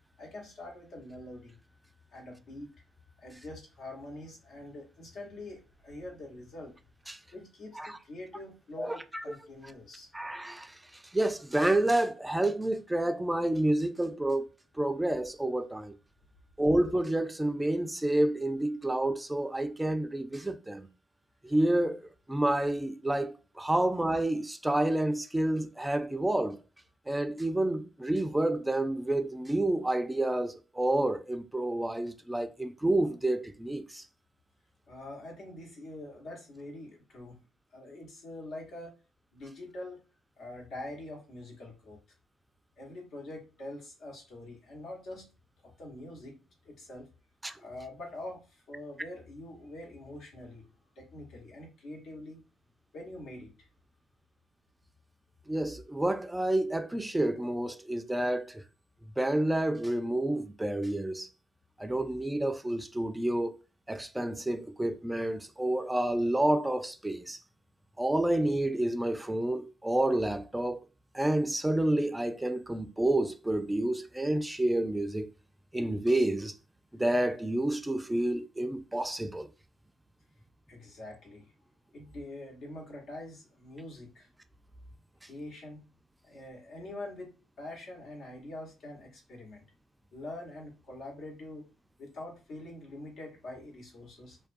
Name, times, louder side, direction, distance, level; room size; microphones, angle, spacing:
voice 1, 0.2-1.6 2.1-2.7 3.2-6.8 7.3-10.1 34.9-37.4 37.7-39.0 39.3-40.0 40.4-42.0 42.8-45.3 45.6-47.1 47.6-50.7 51.0-52.4 52.9-53.5 80.7-81.5 81.9-84.3 85.2-85.9 86.2-89.6 90.1-91.7 92.0-94.4, left 1 dB, 65° left, 1.0 m, -45 dB
voice 2, 10.1-10.8 11.1-14.5 14.8-15.9 16.6-20.9 21.4-22.0 22.3-26.6 27.1-34.0 47.4-47.6 55.5-58.6 59.2-61.3 61.8-63.6 63.9-67.4 68.0-70.8 71.1-75.3 75.7-76.5 76.9-79.5, right 1 dB, 10° right, 0.4 m, -29 dB
2.3 x 2.2 x 2.5 m
supercardioid pair, 60°, 0 cm